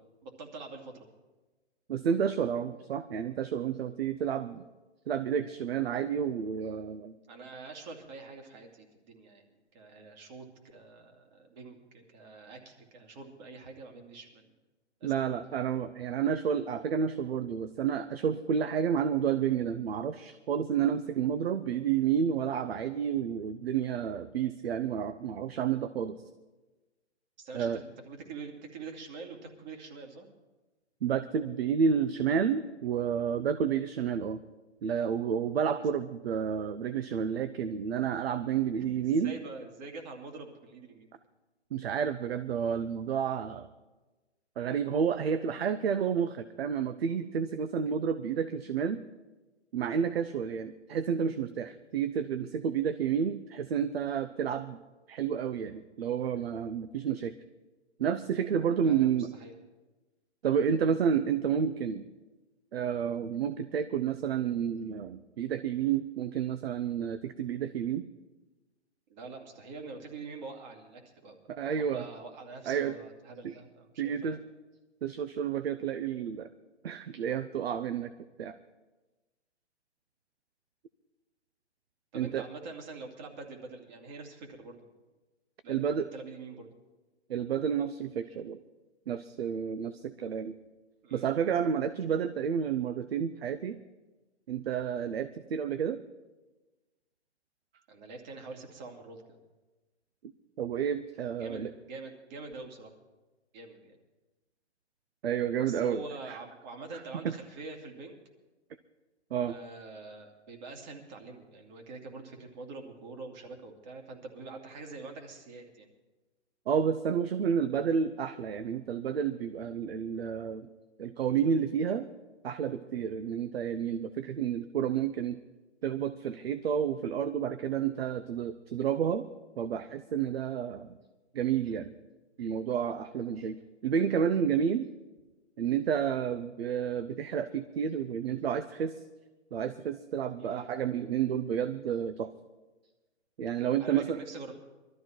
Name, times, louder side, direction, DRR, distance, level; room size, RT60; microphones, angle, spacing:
voice 1, 0.2-1.1 7.3-14.5 15.0-15.1 27.4-30.3 35.8-35.9 38.8-41.1 58.8-59.5 69.1-74.4 82.1-84.9 85.6-86.7 91.0-91.3 97.9-99.4 101.3-102.9 103.5-104.0 105.6-108.2 109.5-115.9 140.4-140.7 143.8-144.5, right 3 dB, 40° right, 3 dB, 2.7 m, -45 dB
voice 2, 1.9-4.6 5.1-7.2 15.0-26.2 27.5-27.8 31.0-34.4 34.8-39.3 41.7-43.7 44.6-49.0 49.7-54.8 55.1-57.3 58.0-59.3 60.4-62.0 62.7-68.1 71.5-72.1 72.7-73.0 73.4-73.6 74.0-74.4 75.0-76.5 76.8-78.1 78.4-78.6 82.1-82.4 85.7-86.1 87.3-88.6 89.1-90.6 91.1-93.8 94.5-96.0 100.6-101.7 105.2-106.4 107.2-107.3 109.3-109.5 116.7-120.7 121.0-122.1 122.4-125.4 125.8-129.2 129.6-130.9 131.3-131.9 132.4-134.9 135.6-139.0 139.5-142.3 143.4-144.2, right 7 dB, 60° right, 11 dB, 0.8 m, -30 dB
20.5 x 13.0 x 4.5 m, 1.2 s
hypercardioid pair, 140°, 34 cm